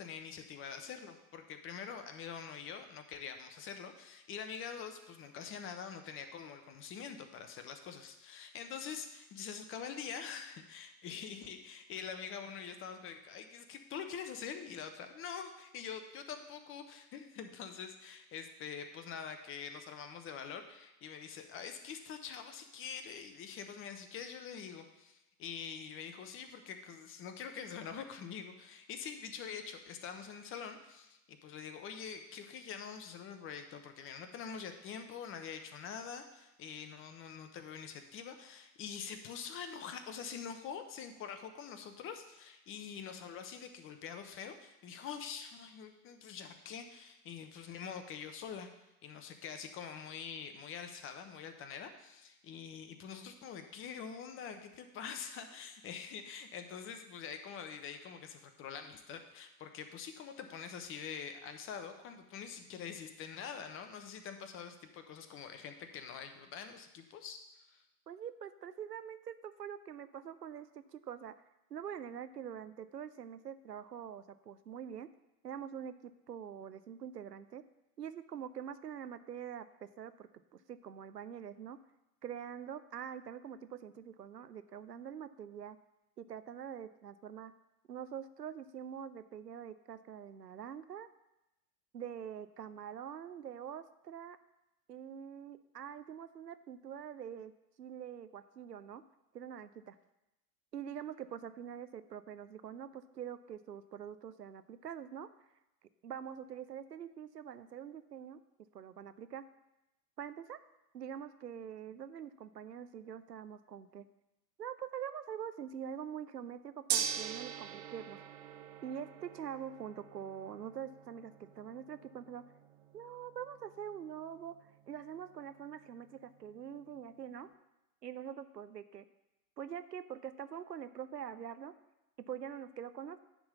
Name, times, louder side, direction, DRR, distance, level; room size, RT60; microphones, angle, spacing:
voice 1, 0.0-48.7 49.0-67.4 67.7-67.8, left 7 dB, 25° left, 7 dB, 0.9 m, -45 dB
voice 2, 68.1-71.3 71.7-75.1 75.4-77.6 78.0-81.8 82.2-85.8 86.2-87.5 87.9-91.1 91.9-94.4 94.9-97.5 97.8-99.0 99.3-99.9 100.7-105.3 106.0-108.4 108.7-109.4 110.2-110.6 110.9-114.0 114.6-118.2 118.8-122.4 122.9-124.6 124.9-127.5 128.0-129.0 129.6-131.7 132.3-133.2, right 8 dB, 90° right, 12 dB, 0.6 m, -45 dB
Gong, 116.9-127.1, right 9 dB, 45° right, 0.8 m, -44 dB
10.0 x 3.8 x 6.8 m, 0.92 s
figure-of-eight pair, 95°, 47 cm